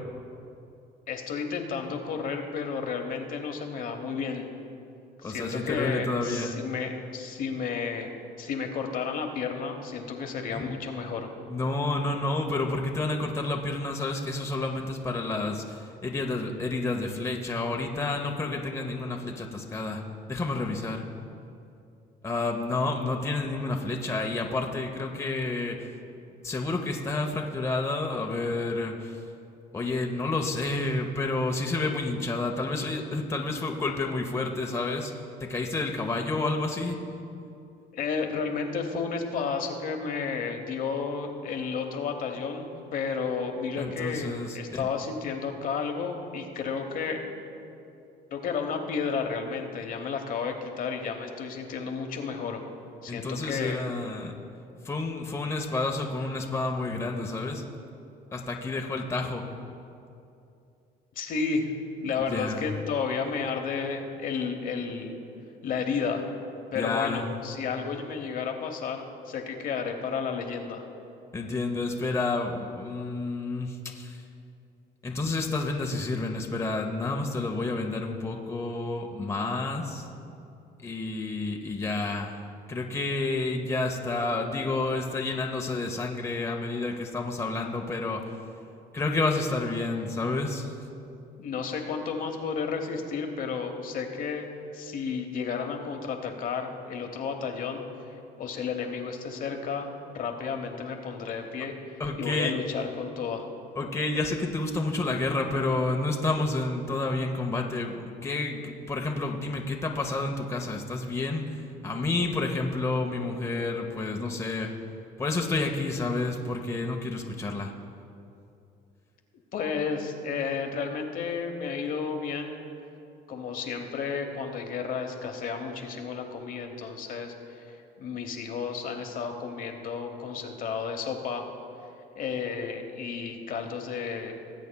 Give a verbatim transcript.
Estoy intentando correr, pero realmente no se me da muy bien. O sea, sí Siento te duele que todavía. si me, si me, si me cortaran la pierna, siento que sería mucho mejor. No, no, no, pero ¿por qué te van a cortar la pierna? Sabes que eso solamente es para las heridas, heridas de flecha. Ahorita no creo que tengas ninguna flecha atascada. Déjame revisar. Ah, no, no tienes ninguna flecha. Y aparte, creo que seguro que está fracturada. A ver. Oye, no lo sé, pero sí se ve muy hinchada. Tal vez, oye, tal vez fue un golpe muy fuerte, ¿sabes? ¿Te caíste del caballo o algo así? Eh, realmente fue un espadazo que me dio el otro batallón, pero mira que Entonces, estaba eh, sintiendo acá algo y creo que creo que era una piedra realmente. Ya me la acabo de quitar y ya me estoy sintiendo mucho mejor. Siento entonces que era... Fue un, fue un espadazo con una espada muy grande, ¿sabes? Hasta aquí dejó el tajo. sí, la verdad es que Ya, todavía me arde el, el- la herida. Pero bueno, ya. si algo me llegara a pasar, sé que quedaré para la leyenda. Entiendo, espera. mm, Entonces estas vendas sí sirven. Espera, nada más te las voy a vender un poco más. Y, y ya. Creo que ya está. Digo, está llenándose de sangre a medida que estamos hablando, pero creo que vas a estar bien, ¿sabes? No sé cuánto más podré resistir, pero sé que si llegaran a contraatacar el otro batallón o si el enemigo esté cerca, rápidamente me pondré de pie y Ok, voy a luchar con toda. ok, ya sé que te gusta mucho la guerra, pero no estamos en- todavía en combate. ¿Qué, por ejemplo, dime, ¿qué te ha pasado en tu casa? ¿Estás bien? A mí, por ejemplo, mi mujer, pues no sé. Por eso estoy aquí, ¿sabes? Porque no quiero escucharla. Pues eh, realmente me ha ido bien. Como siempre, cuando hay guerra escasea muchísimo la comida, entonces mis hijos han estado comiendo concentrado de sopa eh, y caldos de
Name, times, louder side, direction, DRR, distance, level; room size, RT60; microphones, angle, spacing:
voice 1, 1.1-4.5 5.2-8.1 8.4-11.3 37.9-47.2 48.3-52.6 53.0-53.8 61.2-61.7 62.0-65.2 65.6-66.2 66.7-70.8 91.4-94.5 94.7-97.8 98.4-101.7 102.2-103.5 119.5-122.6 123.3-131.5 132.2-134.4, left 5 dB, 55° left, 4 dB, 1.0 m, -32 dB
voice 2, 5.2-6.5 10.6-10.7 11.5-20.0 20.3-21.0 22.2-25.9 26.4-29.2 29.7-35.1 35.5-37.0 43.8-44.9 53.1-54.3 54.8-57.6 58.3-59.4 62.3-62.6 66.7-67.2 71.3-74.2 75.0-80.1 80.8-82.4 82.7-88.4 88.9-90.7 102.0-102.5 103.8-114.7 115.2-117.7, left 3 dB, 15° left, 2 dB, 0.7 m, -30 dB
19.0 x 8.2 x 2.2 m, 2.7 s
cardioid pair, 110°, 17 cm